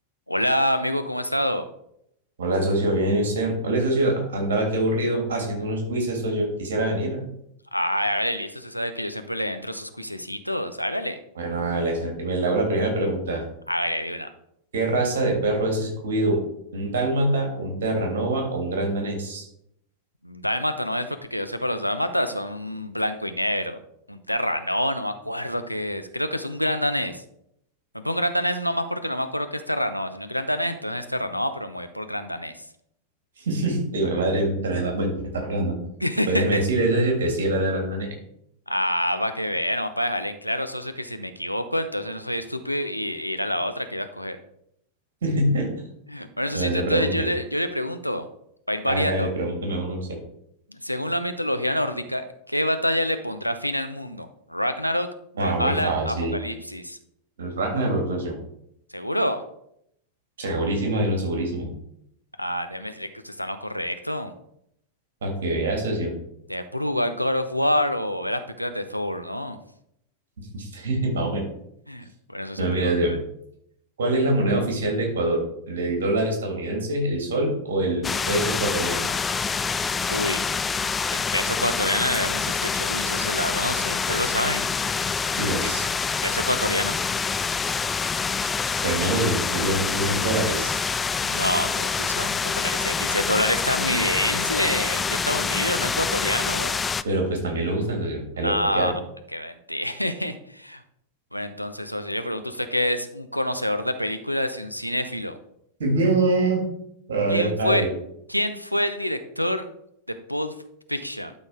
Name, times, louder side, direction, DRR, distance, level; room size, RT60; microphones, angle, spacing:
voice 1, 0.3-1.7 7.7-11.2 13.7-14.3 20.2-23.8 24.1-27.2 27.9-32.5 36.0-36.6 38.7-44.4 46.1-48.3 48.7-49.3 50.7-55.1 55.4-57.0 58.9-59.4 62.4-64.3 66.5-69.6 71.9-73.2 80.1-80.4 81.1-84.7 85.6-85.7 86.2-87.0 91.2-96.8 98.4-98.9 99.3-100.8 101.3-105.4 107.3-107.9 108.3-109.7 110.3-110.5 110.9-111.3, equal, 90° left, 8 dB, 0.7 m, -27 dB
voice 2, 2.4-7.2 11.4-13.4 14.7-16.4 16.7-19.4 33.4-35.7 36.3-38.1 45.2-45.7 46.5-47.3 48.9-50.2 55.4-56.4 57.4-58.3 60.4-61.7 65.2-66.1 70.4-71.4 72.6-73.1 74.0-75.4 75.7-79.1 85.4-85.9 88.8-90.8 97.0-98.9 105.8-106.6 107.1-107.9, right 2 dB, 60° right, 1 dB, 3.0 m, -24 dB
sound 1, 78.0-97.0, left 5 dB, 15° left, 0.4 m, -26 dB
11.5 x 4.5 x 4.6 m, 0.75 s
figure-of-eight pair, 90°, 0 cm